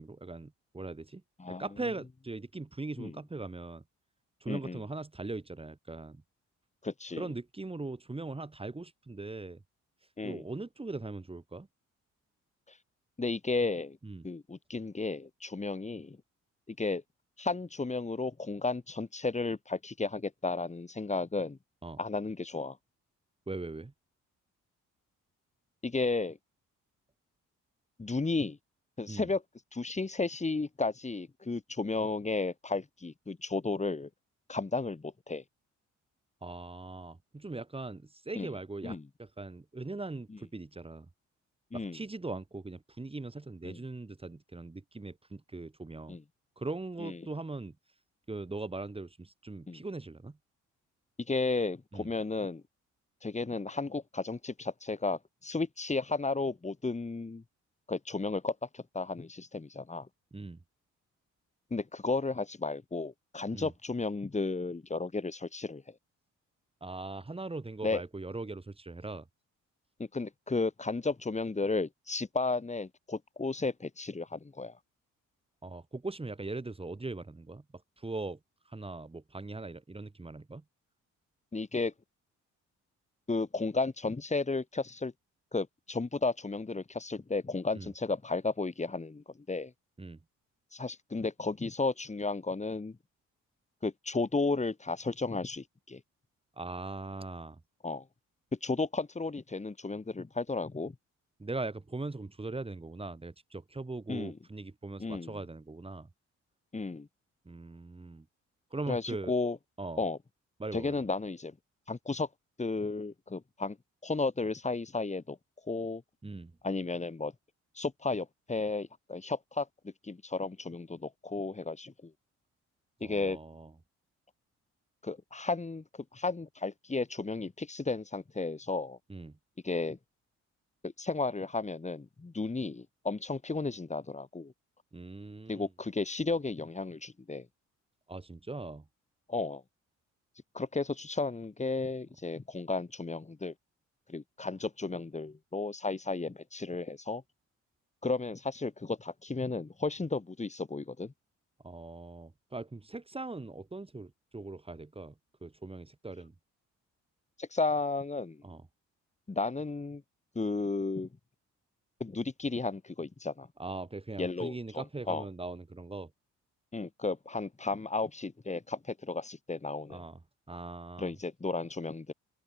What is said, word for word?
으로 약간 뭐라 해야 되지? 약간 카페가 어, 저기 느낌 분위기 좋은 음, 카페 가면 음, 조명 같은 거 음, 하나씩 달려 있잖아요. 약간 그런 그치. 느낌으로 조명을 하나 달고 싶은데 이거 음. 어느 쪽에다 달면 좋을까? 근데 이게 음. 그 웃긴 게 조명이 이게 한 조명으로 공간 전체를 밝히게 하겠다라는 생각은 어. 안 하는 게 좋아. 왜, 왜, 왜? 이게 눈이 음. 새벽 두 시, 세 시까지 그 조명의 밝기, 그 조도를 감당을 못해. 아, 좀 약간 세게 음, 말고 약 음, 약간 은은한 음, 불빛 있잖아. 막 음, 튀지도 않고 그냥 분위기만 살짝 음, 내주는 듯한 그런 느낌의 분, 그 조명. 음, 그런 것도 음, 하면 그 너가 말한 대로 좀 좀 음. 피곤해지려나? 이게 음. 보면은 되게는 한국 가정집 자체가 스위치 하나로 모든 그 조명을 껐다 켰다 하는 시스템이잖아. 음. 근데 그거를 하지 말고 음. 간접 조명들 여러 개를 설치를 해. 아, 하나로 된 거 네. 말고 여러 개로 설치를 해라. 음, 근데 그 간접 조명들을 집안의 곳곳에 배치를 하는 거야. 어, 곳곳이면 약간 예를 들어서 어디를 말하는 거야? 막 부엌 하나, 뭐 방이 하나 이런 이런 느낌 말하는 거야? 근데 이게 그 공간 전체를 켰을 그 전부 다 조명들을 켰을 때 공간 음. 전체가 밝아 보이게 하는 건데 음. 사실 근데 거기서 중요한 거는 그 조도를 다 설정할 수 있게. 아, 어. 그 조도 컨트롤이 되는 조명들을 팔더라고. 내가 약간 보면서 그럼 조절해야 되는 거구나. 내가 직접 켜보고 음, 분위기 보면서 맞춰가야 음, 되는 거구나. 음. 음. 그러면 그, 그래가지고, 어, 어, 말해봐, 대개는 말해봐. 나는 이제 방구석들, 그 방 코너들 사이사이에 놓고, 음. 아니면은 뭐, 소파 옆에 약간 협탁 느낌처럼 조명도 놓고 해가지고, 이게 어, 그 한, 그 한 밝기의 조명이 픽스된 상태에서, 음. 이게 그 생활을 하면은 눈이 엄청 피곤해진다 하더라고. 그리고 음. 그게 시력에 영향을 준대. 아, 진짜? 어, 그렇게 해서 추천하는 게 이제 공간 조명들, 그리고 간접 조명들로 사이사이에 배치를 해서, 그러면 사실 그거 다 키면은 훨씬 더 무드 있어 보이거든? 어, 아, 그럼 색상은 어떤 색 쪽으로 가야 될까? 그 조명의 색깔은? 색상은 어. 나는 그, 그 누리끼리 한 그거 있잖아. 아, 그냥 그냥 분위기 옐로우 있는 톤. 카페에 어, 가면 나오는 그런 거? 응, 그 한 밤 아홉 시에 카페 들어갔을 때 나오는 아, 그런 아, 이제 노란 조명들.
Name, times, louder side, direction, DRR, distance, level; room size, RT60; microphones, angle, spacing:
voice 1, 0.0-1.2 1.5-3.8 4.4-6.2 7.2-9.6 10.2-11.7 14.0-14.3 21.8-22.0 23.5-23.9 29.1-29.3 36.4-41.1 41.7-46.2 46.6-47.7 48.3-50.4 51.9-52.1 60.3-60.6 63.5-63.7 66.8-69.3 75.6-77.6 78.0-78.4 78.7-80.6 87.7-87.9 90.0-90.2 96.6-97.6 101.4-106.1 107.4-108.2 108.7-109.3 109.8-110.0 110.6-111.0 116.2-116.5 123.0-123.7 129.1-129.4 134.9-135.7 138.1-138.8 151.6-155.1 155.4-156.3 158.4-158.6 163.6-166.1 169.9-170.2 170.5-171.1, right 3 dB, 20° right, 4.5 m, -40 dB
voice 2, 4.5-4.8 6.8-7.3 10.2-10.4 13.2-14.0 14.2-16.2 16.7-17.0 17.4-21.6 22.0-22.8 25.8-26.4 28.0-28.6 29.0-29.4 29.7-34.1 34.5-35.4 38.4-38.5 38.8-39.0 41.7-42.0 43.6-43.8 46.1-46.2 47.0-47.2 49.7-49.8 51.3-52.6 53.2-57.4 57.9-60.1 61.7-65.8 67.8-68.0 70.1-74.8 81.5-81.9 83.3-85.1 85.5-89.7 90.7-93.0 93.8-96.0 97.8-98.0 98.6-100.9 104.1-104.4 105.0-105.4 106.7-107.1 108.9-109.6 110.0-110.2 110.7-111.5 111.9-112.3 112.6-113.8 114.0-115.4 115.7-116.0 116.6-117.3 117.8-122.1 123.0-123.4 125.0-125.8 126.1-129.0 129.6-130.0 130.8-134.5 135.5-137.5 139.3-139.6 140.5-143.5 144.1-147.2 148.0-151.1 157.4-158.4 159.3-160.0 160.3-161.1 162.0-163.5 164.2-165.2 166.7-170.0 171.0-172.1, left 3 dB, 25° left, 6.3 m, -33 dB
open air
cardioid pair, 90°, 30 cm